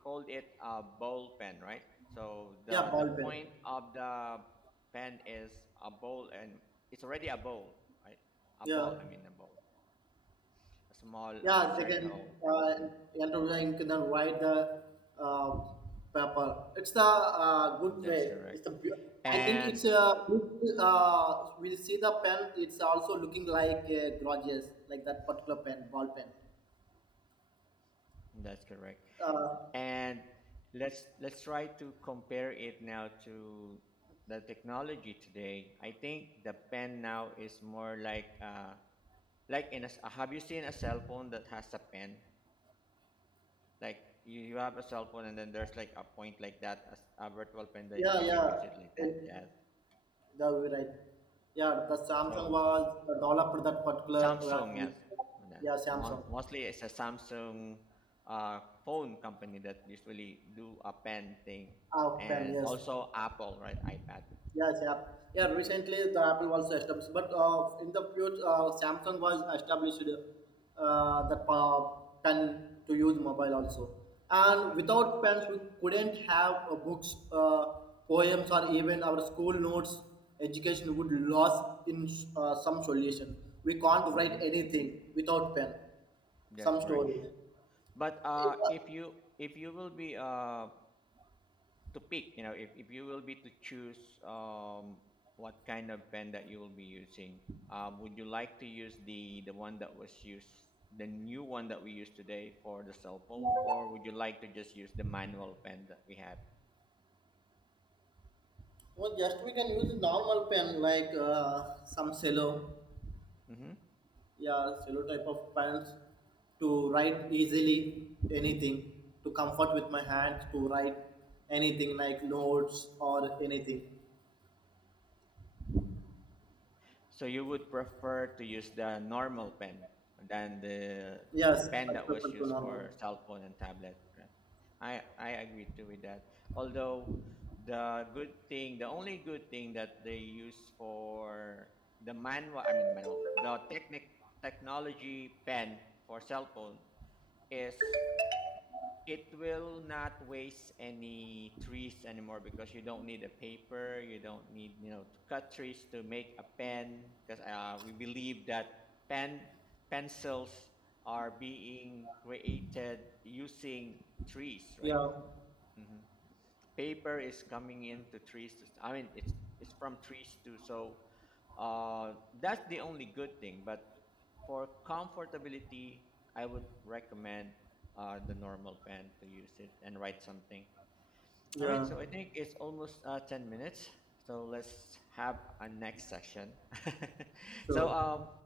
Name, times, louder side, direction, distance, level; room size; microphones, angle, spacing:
voice 1, 0.0-1.8 2.1-2.9 3.2-4.4 4.9-6.6 6.9-7.7 8.0-8.2 8.6-9.6 10.6-12.9 17.9-18.5 19.2-19.8 28.3-29.3 29.7-30.2 30.7-33.8 34.3-38.8 39.5-42.2 43.8-44.0 44.3-48.1 48.3-49.5 52.3-52.6 54.2-54.9 55.4-55.6 55.9-57.8 58.2-61.7 62.2-64.2 84.3-84.4 86.5-87.2 87.9-89.1 89.4-90.7 92.1-95.0 95.4-97.4 97.7-100.6 100.9-106.4 113.5-113.8 126.8-129.8 130.2-131.3 131.7-134.3 134.8-137.1 137.6-141.7 142.0-143.2 143.4-144.0 144.4-145.8 146.1-146.8 147.5-147.9 149.1-156.2 156.6-158.7 159.1-159.5 159.9-160.7 161.0-164.0 164.3-164.9 165.8-166.1 166.8-169.2 169.6-173.8 174.5-176.0 176.4-177.5 177.9-180.6 181.1-184.0 184.3-188.3, equal, 5° left, 1.2 m, -44 dB
voice 2, 2.7-3.4 8.6-9.1 11.4-14.8 15.2-15.7 16.1-19.0 19.3-26.3 29.2-29.7 40.8-40.9 48.0-48.7 49.0-49.3 50.3-51.0 51.6-54.9 55.6-56.2 61.9-62.7 63.8-63.9 64.5-70.3 70.8-73.9 74.3-77.8 78.1-80.0 80.4-83.4 83.6-85.8 86.6-87.3 88.4-88.7 103.4-103.9 105.0-105.1 109.0-112.7 114.4-116.0 116.6-118.9 119.2-121.1 121.5-123.8 125.6-125.8 131.3-132.0 132.2-132.9 137.1-137.2 142.6-143.5 147.8-149.0 151.6-151.7 162.0-162.2 162.5-162.6 164.8-165.2 181.6-182.0 187.7-187.9, right 3 dB, 25° right, 2.3 m, -32 dB
24.0 x 23.0 x 10.0 m
cardioid pair, 90°, 20 cm